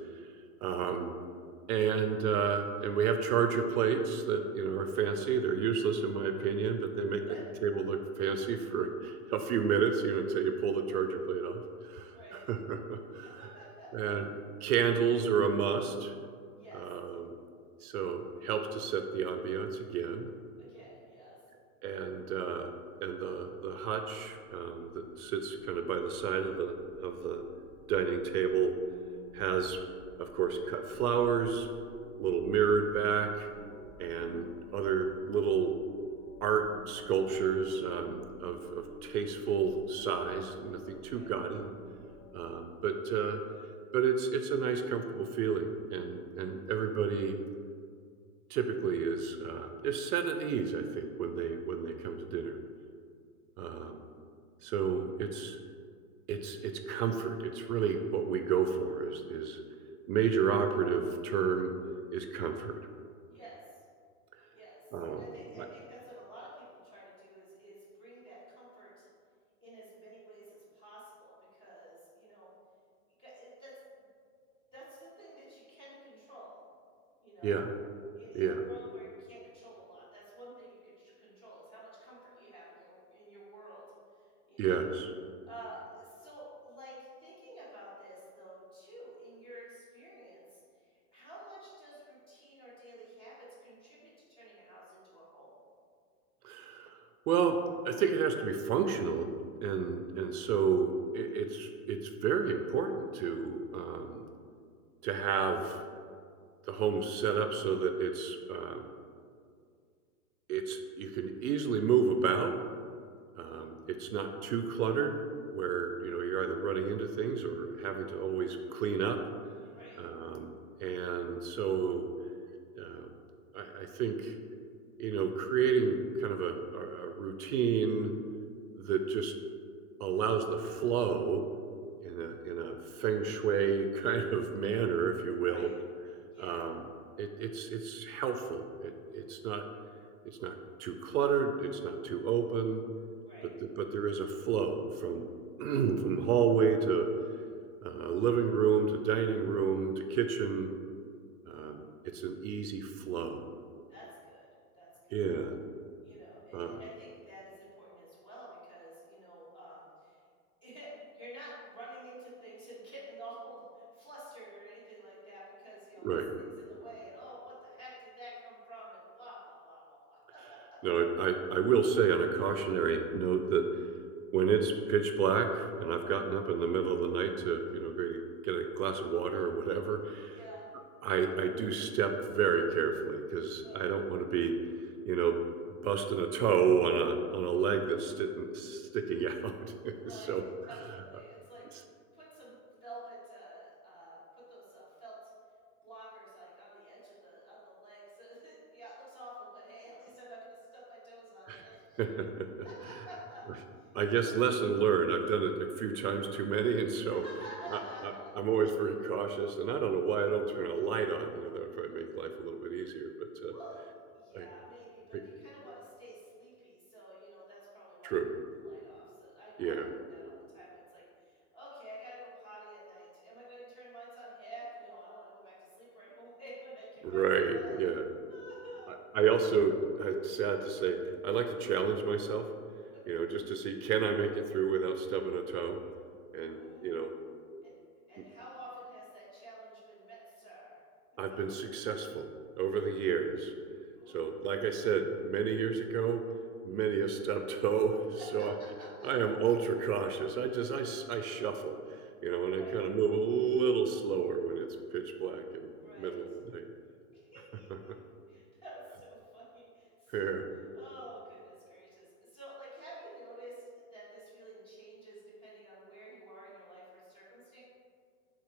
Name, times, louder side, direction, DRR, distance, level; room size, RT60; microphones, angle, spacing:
voice 1, 0.6-1.1 1.7-7.2 7.6-13.5 13.9-14.3 14.6-16.1 16.7-17.3 17.8-20.3 21.8-22.7 23.0-26.8 27.0-27.4 27.9-28.7 29.3-29.8 30.2-31.7 32.2-33.5 34.0-34.5 34.7-35.7 36.4-41.7 42.3-43.4 43.9-47.4 48.5-52.6 53.6-54.0 54.6-55.6 56.3-59.6 60.1-61.7 62.1-62.8 64.9-65.2 65.6-65.7 77.4-77.7 78.3-78.6 84.6-85.1 96.4-97.0 97.3-97.6 97.8-99.3 99.6-104.2 105.0-105.9 106.7-108.9 110.5-112.5 113.4-115.2 115.5-119.2 120.0-120.5 120.8-122.1 122.8-123.1 123.5-124.4 125.0-128.1 128.7-129.3 130.0-131.4 132.0-135.7 136.4-136.8 137.2-139.6 140.3-142.8 143.8-147.1 147.8-150.7 151.5-153.5 155.1-155.6 156.5-156.8 166.0-166.3 170.8-173.9 174.3-180.4 181.0-184.5 184.8-185.4 185.8-189.9 190.3-190.4 201.5-201.7 202.0-202.5 203.9-207.2 207.7-213.5 214.3-214.5 215.1-215.2 218.0-218.3 219.6-219.9 227.0-228.1 228.9-232.5 233.1-235.8 236.3-237.1 241.2-242.3 242.6-243.5 244.1-246.2 246.6-248.5 249.0-256.7 257.7-257.8 260.1-260.5, right 7 dB, 75° right, 7 dB, 0.5 m, -31 dB
voice 2, 12.0-12.4 13.2-14.1 16.6-16.9 20.6-21.4 41.0-41.3 63.3-63.8 64.5-64.8 65.1-69.1 69.6-72.5 73.2-74.0 74.7-76.6 77.2-77.6 78.1-83.8 84.2-84.9 85.4-95.6 119.7-120.0 135.4-135.7 136.3-136.6 143.2-143.5 153.9-154.5 154.7-155.2 156.0-160.2 160.6-170.8 180.3-180.7 183.6-183.8 189.8-190.4 190.7-192.5 192.8-195.2 195.8-202.2 202.6-203.4 203.8-203.9 204.3-204.4 207.1-208.3 213.5-213.7 214.1-218.2 218.5-227.2 227.5-227.8 228.3-228.9 232.9-233.0 236.4-237.1 237.6-237.8 238.1-240.8 243.9-244.4 248.2-248.5 248.8-249.1 252.6-252.8 255.7-256.2 257.1-260.2 260.7-263.6 263.9-267.6, right 1 dB, 10° left, -9 dB, 1.4 m, -50 dB
sound 1, 24.4-42.3, left 1 dB, 30° left, 0.6 m, -52 dB
3.7 x 2.9 x 4.7 m, 2.1 s
hypercardioid pair, 135°, 44 cm